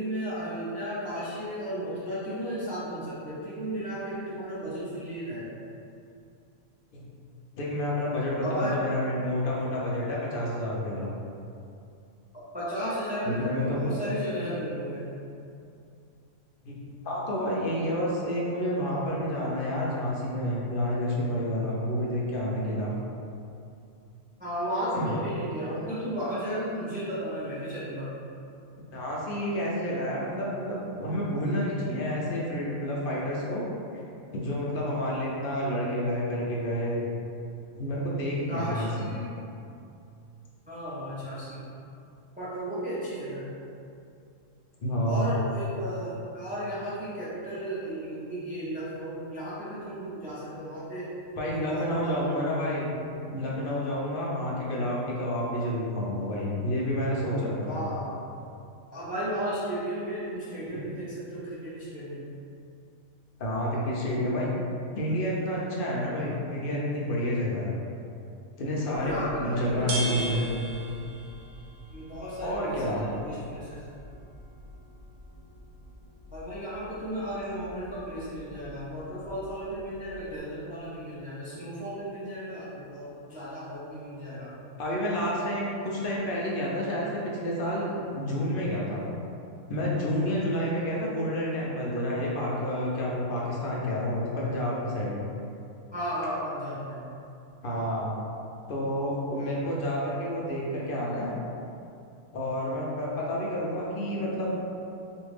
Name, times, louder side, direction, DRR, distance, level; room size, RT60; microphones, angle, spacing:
voice 1, 0.0-5.5 8.4-8.8 12.5-15.1 24.4-28.1 38.5-39.3 40.7-41.6 42.4-43.5 45.1-51.1 51.5-52.4 57.7-58.1 58.9-62.3 68.9-70.5 71.9-73.8 76.3-84.5 95.9-97.0 99.3-99.6, equal, 10° right, -11 dB, 0.4 m, -34 dB
voice 2, 7.5-11.1 13.2-13.8 16.6-16.8 17.0-22.9 25.0-25.1 28.9-33.6 34.3-37.1 37.8-39.1 44.8-45.5 51.4-53.0 53.3-57.8 60.7-60.8 63.4-64.5 65.0-67.7 68.6-69.1 69.4-70.7 72.4-73.1 84.8-89.1 89.7-95.2 97.6-98.1 98.7-101.3 102.3-104.6, equal, 55° left, -4 dB, 0.6 m, -29 dB
sound 1, 68.9-80.4, right 2 dB, 70° right, 0.5 m, -42 dB
3.3 x 2.6 x 3.2 m, 2.5 s
omnidirectional pair, 1.5 m